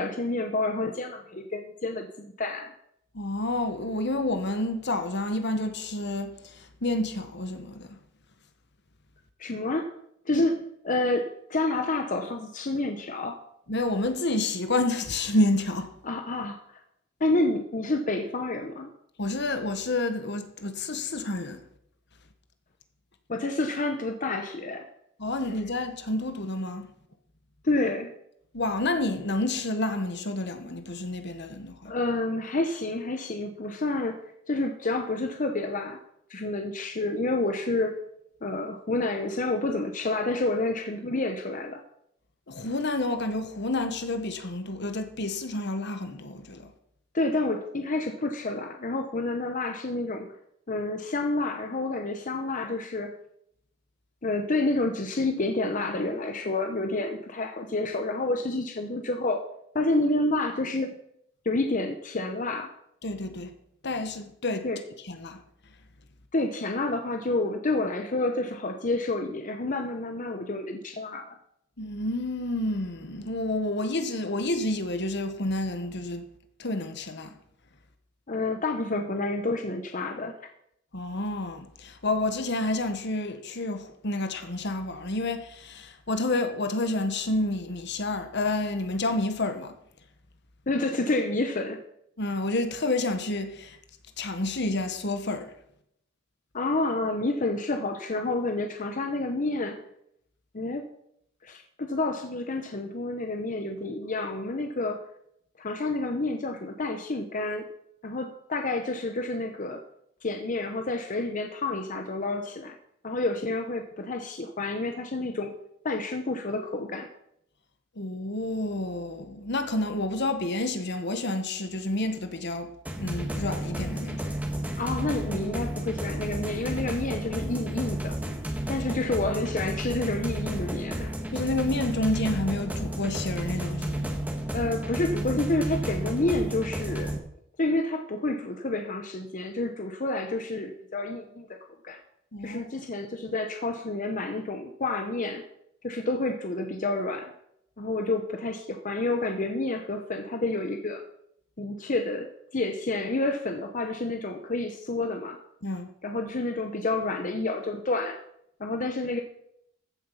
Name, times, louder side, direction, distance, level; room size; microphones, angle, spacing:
voice 1, 0.0-2.7 9.4-9.9 10.3-10.6 10.8-13.4 16.0-16.8 17.2-18.9 23.3-24.9 27.6-28.1 31.8-34.2 34.5-36.0 36.3-38.0 38.4-41.8 47.1-50.3 50.7-53.1 54.2-59.4 59.7-60.9 61.4-62.7 64.6-64.8 66.3-71.3 78.3-80.4 90.7-91.8 96.5-99.8 100.5-100.8 101.4-105.0 105.6-107.7 108.0-109.8 110.2-112.8 113.0-115.5 115.8-117.1 124.8-128.2 128.7-131.1 134.5-137.1 137.6-141.6 141.8-142.0 142.4-145.4 145.8-147.3 147.8-151.0 151.6-152.3 152.5-155.4 156.0-158.2 158.6-159.2, left 2 dB, 40° left, 0.9 m, -29 dB
voice 2, 3.1-8.0 10.3-10.4 13.7-15.9 19.2-21.6 25.2-26.9 28.5-31.9 42.5-46.7 63.0-63.5 63.8-64.7 65.1-65.4 71.8-76.2 76.6-77.4 80.9-89.7 92.2-93.8 94.2-95.5 118.0-122.7 123.0-124.3 131.3-134.1 142.3-142.7 155.6-155.9, left 2 dB, 60° left, 1.5 m, -29 dB
sound 1, 122.9-137.2, right 1 dB, 10° right, 1.7 m, -32 dB
15.0 x 7.4 x 5.7 m
head